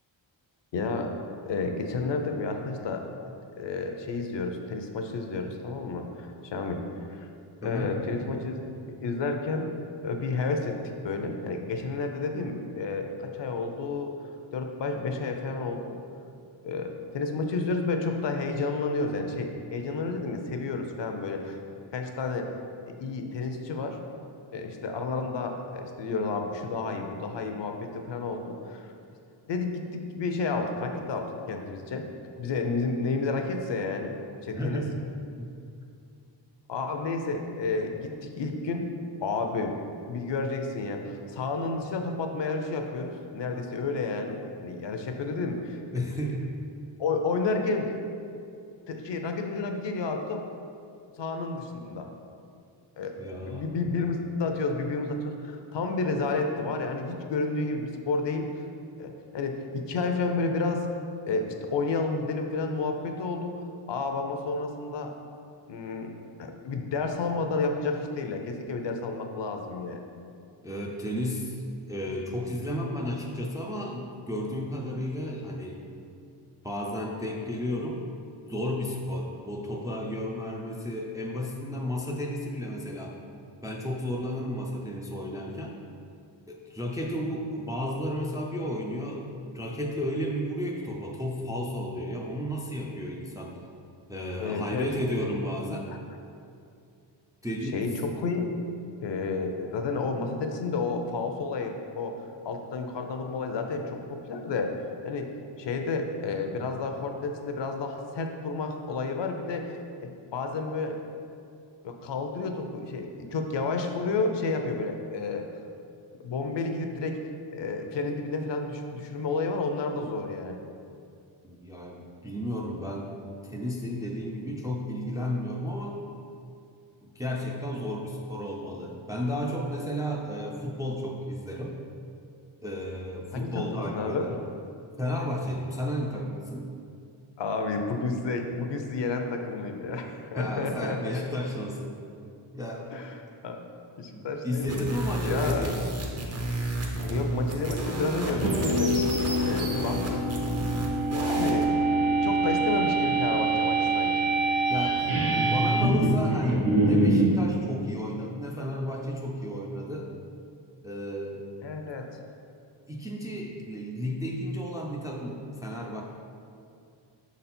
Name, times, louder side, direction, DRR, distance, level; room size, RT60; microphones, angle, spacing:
voice 1, 0.7-1.2 1.5-3.0 3.5-7.3 7.6-8.6 9.0-9.7 10.0-10.8 11.0-14.1 14.5-16.0 16.6-21.6 21.9-22.5 22.9-24.0 24.5-28.9 29.5-32.0 32.4-34.2 34.4-34.8 36.7-38.9 39.2-39.8 40.1-46.0 47.0-47.9 48.9-50.4 51.2-52.1 53.0-58.5 59.0-60.9 61.3-65.1 65.7-66.1 66.4-70.0 94.4-94.9 97.7-98.5 99.0-104.7 105.0-105.3 105.6-111.0 111.8-115.5 116.2-117.2 117.5-120.6 133.3-134.3 137.4-141.2 142.9-143.6 144.0-144.8 145.2-145.7 147.0-149.1 149.4-150.3 151.1-151.7 152.2-154.1 161.6-162.1, left 3 dB, 65° left, 4 dB, 0.6 m, -31 dB
voice 2, 7.6-8.3 34.5-35.0 35.4-35.5 45.9-46.5 53.2-53.7 70.6-75.8 76.6-78.0 78.5-83.2 83.6-85.7 86.5-93.6 94.1-95.9 97.4-97.8 121.4-123.2 123.4-126.0 127.0-131.8 132.6-134.4 135.0-136.7 140.4-142.0 142.5-142.9 144.1-145.8 149.6-149.9 154.7-155.2 155.5-160.1 160.8-161.4 162.9-166.0, equal, 10° right, -2 dB, 0.4 m, -33 dB
sound 1, 144.6-151.6, right 2 dB, 30° right, 0.7 m, -32 dB
sound 2, 148.2-157.4, right 2 dB, 75° right, 0.9 m, -25 dB
6.1 x 4.1 x 4.2 m, 2.4 s
wide cardioid pair, 160°, 47 cm